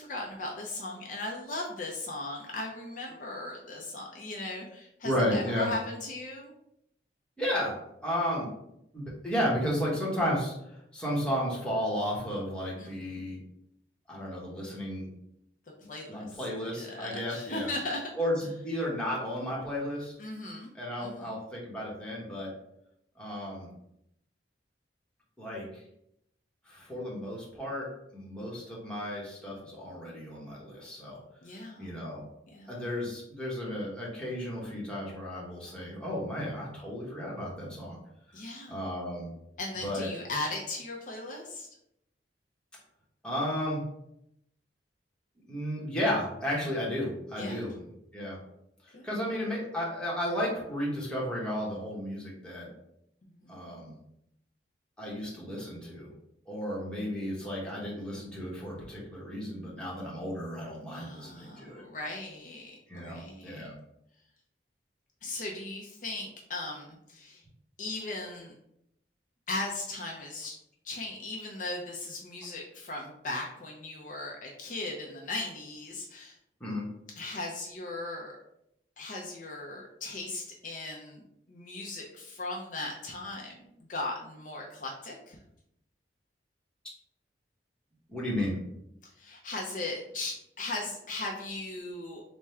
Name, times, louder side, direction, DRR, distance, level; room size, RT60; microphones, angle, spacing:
voice 1, 0.0-6.5 12.8-13.2 15.9-16.4 16.8-18.1 20.2-20.7 21.0-21.4 31.4-32.0 32.5-32.7 38.3-38.8 39.6-41.7 47.4-47.7 48.9-49.1 53.4-53.6 60.9-63.7 65.2-67.4 67.8-68.5 69.5-70.6 70.8-76.4 77.2-78.4 79.0-81.2 81.5-85.4 89.2-92.2, left 2 dB, 45° left, -1 dB, 0.5 m, -38 dB
voice 2, 5.0-5.7 7.4-8.5 8.9-13.4 14.1-15.1 16.1-17.7 18.2-20.1 20.7-22.5 23.2-23.7 25.4-25.8 26.6-31.2 31.8-32.2 32.7-38.0 38.7-39.3 39.7-40.1 43.2-43.8 45.5-47.8 48.1-48.4 48.8-52.7 53.5-54.0 55.0-56.1 56.5-61.8 62.9-63.7 76.6-76.9 88.1-88.5, equal, 5° left, -5 dB, 1.0 m, -33 dB
3.5 x 2.1 x 4.2 m, 0.78 s
head